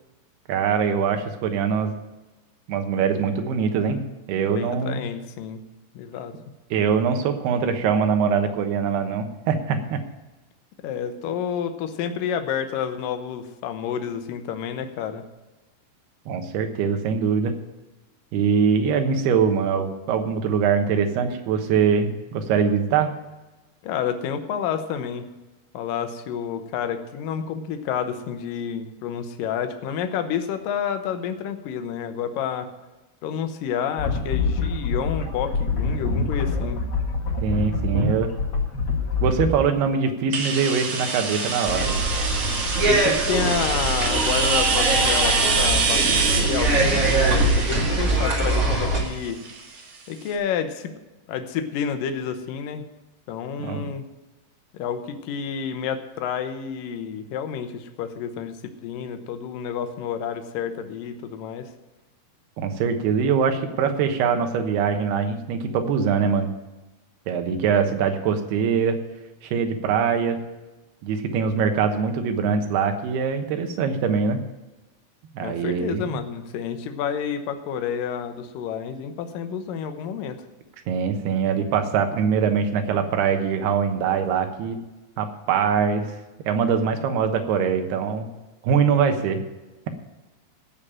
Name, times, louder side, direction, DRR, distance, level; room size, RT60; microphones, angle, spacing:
voice 1, 0.5-1.9 2.7-4.0 4.3-5.1 6.7-10.0 16.3-17.5 18.3-23.1 37.4-38.3 39.2-41.9 53.6-53.9 62.6-66.5 67.3-69.0 69.4-70.4 71.0-74.4 75.3-76.2 80.9-84.8 85.2-86.2 86.5-88.3 88.6-89.4, right 6 dB, 75° right, 6 dB, 3.1 m, -23 dB
voice 2, 4.4-5.6 6.0-6.3 10.8-15.2 23.8-25.3 25.7-32.7 33.2-36.8 42.8-49.4 50.1-50.9 51.3-52.9 53.3-54.0 54.7-61.7 75.4-80.4, left 8 dB, 70° left, 8 dB, 2.3 m, -29 dB
sound 1, 34.0-39.5, left 3 dB, 50° left, 1.3 m, -25 dB
sound 2, 40.3-50.0, right 4 dB, 50° right, 2.1 m, -26 dB
sound 3, 41.6-49.0, right 2 dB, 25° right, 2.0 m, -23 dB
15.5 x 5.3 x 8.8 m, 1.1 s
omnidirectional pair, 4.9 m